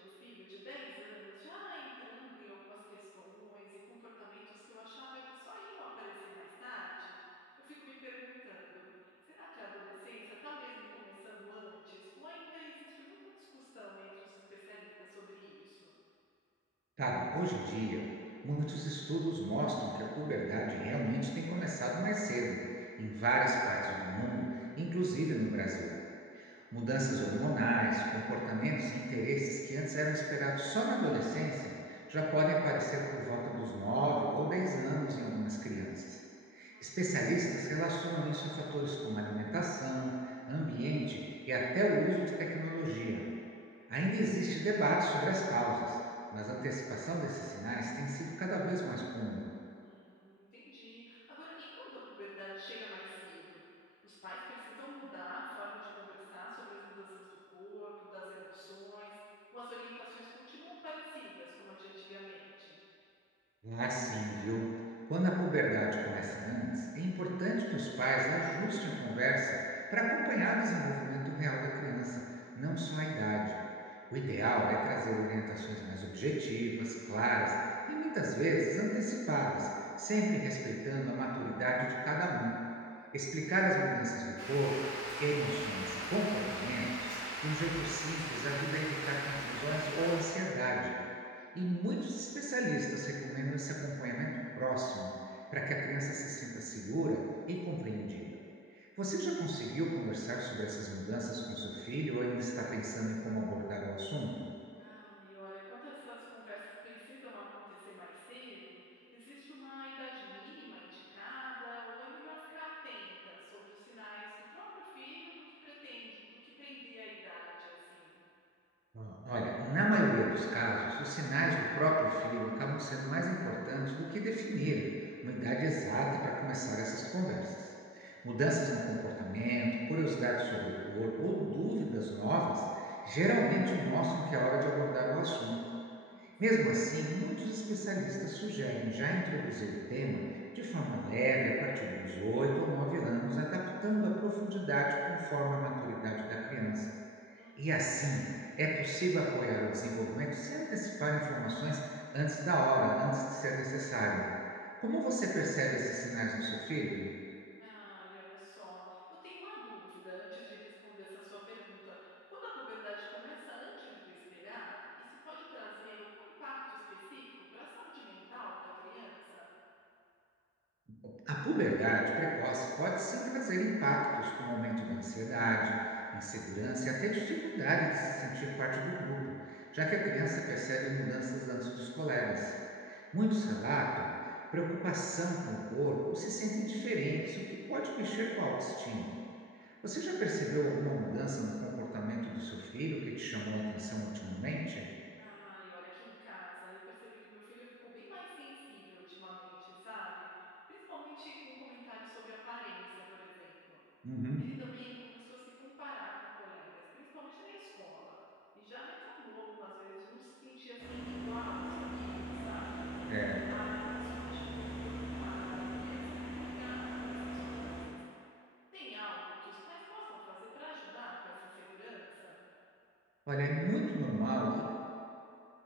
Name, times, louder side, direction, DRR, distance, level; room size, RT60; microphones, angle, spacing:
voice 1, 0.0-16.0 36.2-37.2 49.8-53.6 54.0-59.2 59.5-62.8 74.1-74.7 91.4-91.8 104.7-118.2 135.8-136.6 147.4-147.9 157.6-169.5 182.9-183.5 195.2-203.8 204.4-208.1 208.5-212.9 213.5-218.0 218.7-222.4, equal, 45° left, -10 dB, 0.5 m, -49 dB
voice 2, 17.0-18.1 18.4-26.0 26.3-36.2 36.5-43.2 43.9-46.0 46.3-49.5 63.6-64.7 65.1-73.6 74.1-82.5 83.1-84.8 85.2-87.1 87.4-91.0 91.5-95.1 95.5-98.4 98.8-104.5 118.9-127.7 127.9-135.6 136.4-146.9 147.6-148.3 148.6-154.3 154.8-157.1 171.3-182.5 182.8-189.1 189.6-194.9 204.0-204.5 213.1-213.4 223.3-224.6, right 1 dB, 50° right, -1 dB, 0.4 m, -34 dB
sound 1, 84.4-90.3, right 1 dB, 85° right, 1.0 m, -40 dB
sound 2, 210.8-217.8, equal, 5° left, 1.4 m, -42 dB
3.5 x 3.1 x 3.2 m, 2.6 s
head